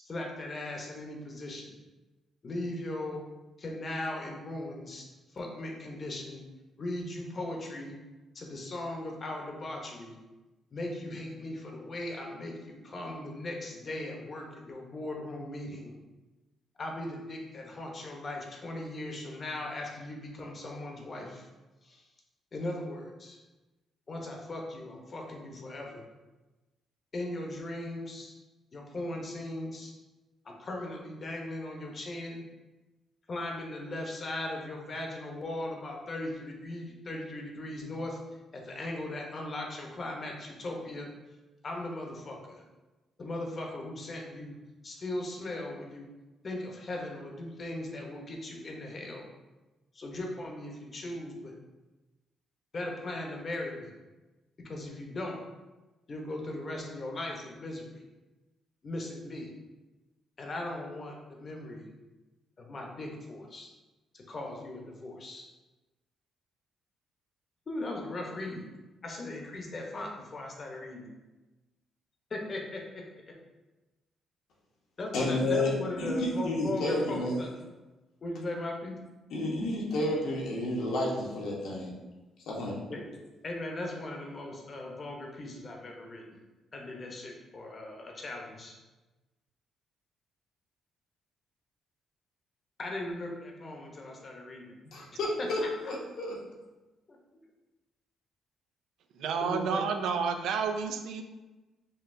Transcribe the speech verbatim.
Slap that ass in any position. Leave your canal in ruins, fuck mint condition. Read you poetry to the song of our debauchery. Make you hate me for the way I make you come the next day at work in your boardroom meeting. I'll be the dick that haunts your life twenty years from now after you become someone's wife. In other words, once I fuck you, I'm fucking you forever. In your dreams, your porn scenes, I'm permanently dangling on your chin, climbing the left side of your vaginal wall about thirty-three degrees, thirty-three degrees north at the angle that unlocks your climax utopia. I'm the motherfucker. The motherfucker who sent you still smell when you think of heaven or do things that will get you into hell. So drip on me if you choose, but better plan to marry me, because if you don't, you'll go through the rest of your life with misery, missing me. And I don't want the memory of my dick force to cause you a divorce. Ooh, that was a rough read. I should have increased that font before I started reading. That's one of, that's one of the most vulgar stuff. What you say about me? You need therapy and you need a license for that thing. Something. Hey man, that's one of the most uh, vulgar pieces I've ever written. I did that shit for uh, a challenge. I didn't remember that poem until I started reading. No, no, no. Now we see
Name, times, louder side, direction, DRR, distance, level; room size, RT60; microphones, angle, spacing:
voice 1, 0.0-1.7 2.4-3.2 3.6-5.1 5.3-6.4 6.8-7.9 8.3-10.2 10.7-16.0 16.8-21.5 21.8-22.1 22.5-23.4 24.1-26.0 27.1-28.3 28.7-29.9 30.4-32.4 33.3-38.2 38.5-41.1 41.6-42.6 43.2-44.5 44.8-46.1 46.4-49.2 49.9-51.5 52.7-53.9 54.6-55.4 56.1-58.0 58.8-59.5 60.4-61.9 62.6-63.7 64.1-65.5 67.7-68.6 69.0-71.1 72.3-72.8 75.0-77.5 78.2-79.0 82.9-83.1 83.4-86.4 86.7-88.8 92.8-94.7 99.4-99.8, left 1 dB, 40° left, 0 dB, 0.9 m, -38 dB
voice 2, 75.1-75.7 76.0-77.4 79.3-81.9 82.5-82.8 94.9-95.6 95.9-96.4, left 1 dB, 75° left, -3 dB, 1.0 m, -30 dB
voice 3, 99.2-101.2, right 6 dB, 80° right, 6 dB, 0.4 m, -30 dB
5.3 x 2.7 x 2.6 m, 1.1 s
cardioid pair, 90°, 0 cm